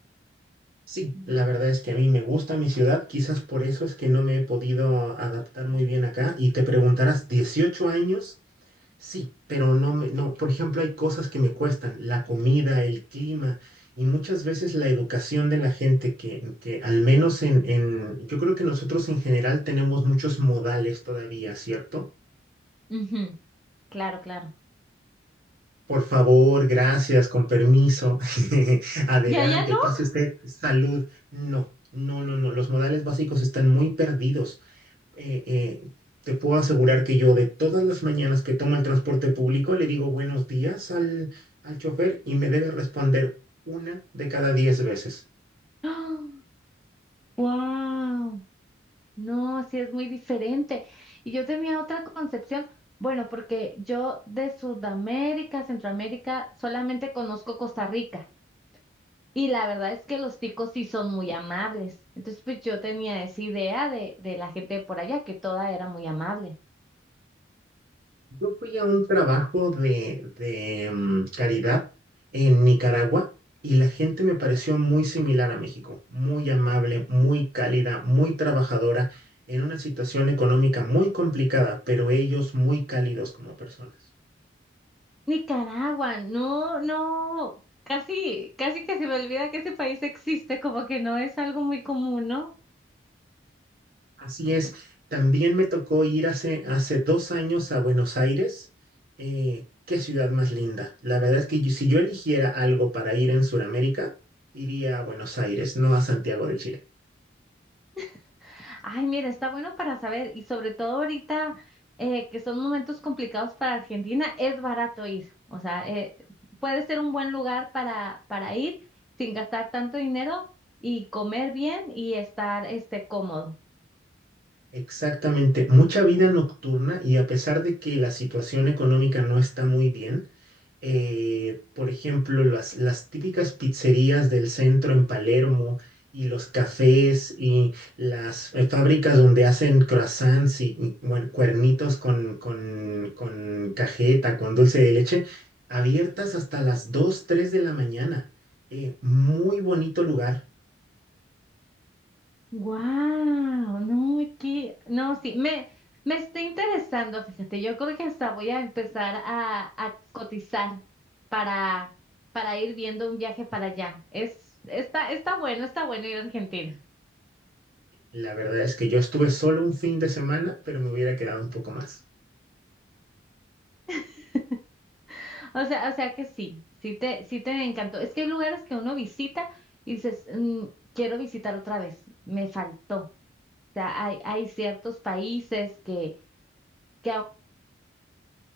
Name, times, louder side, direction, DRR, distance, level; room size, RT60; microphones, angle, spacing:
voice 1, 0.9-8.3 9.0-13.5 14.0-22.0 25.9-31.0 31.3-31.6 31.9-34.5 35.2-35.8 36.3-43.3 43.7-45.2 68.4-71.8 72.3-73.2 73.6-79.2 79.5-83.9 94.2-98.6 99.2-99.6 99.9-104.1 104.5-106.8 124.7-130.2 130.8-135.8 136.1-145.4 145.7-148.2 148.7-150.4 168.1-172.0, equal, 55° right, 1 dB, 0.7 m, -23 dB
voice 2, 22.9-23.3 23.9-24.5 29.3-30.1 45.8-46.4 47.4-48.4 49.2-52.7 53.0-58.2 59.4-61.9 62.2-66.5 85.3-87.5 87.9-92.5 107.9-108.1 108.4-111.6 112.0-116.1 116.6-118.8 119.2-120.4 120.8-123.5 152.5-155.6 156.1-160.8 161.3-161.9 162.3-164.3 164.6-166.8 173.9-174.3 175.1-179.5 179.9-180.7 181.0-181.9 182.3-183.1 183.8-186.1 187.0-187.2, left 1 dB, ahead, -2 dB, 0.4 m, -29 dB
2.2 x 2.1 x 2.9 m, 0.31 s
head